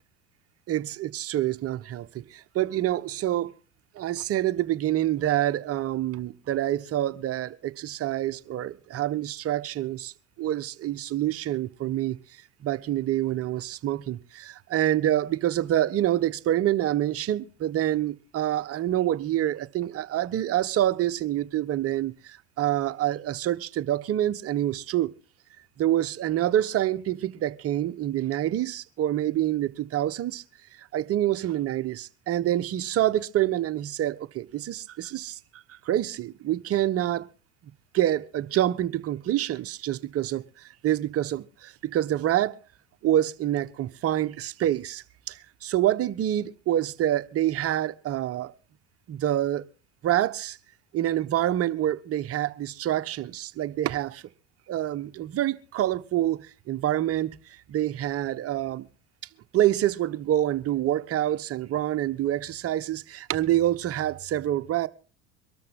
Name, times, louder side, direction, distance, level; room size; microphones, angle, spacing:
voice 1, 0.7-3.5 3.9-12.2 12.6-25.1 25.8-30.4 30.9-37.3 37.9-42.6 43.0-48.5 49.1-49.6 50.0-50.6 50.9-54.2 54.7-58.9 59.5-64.9, right 13 dB, 45° right, 1.2 m, -27 dB
23.5 x 13.0 x 3.7 m
hypercardioid pair, 80°, 33 cm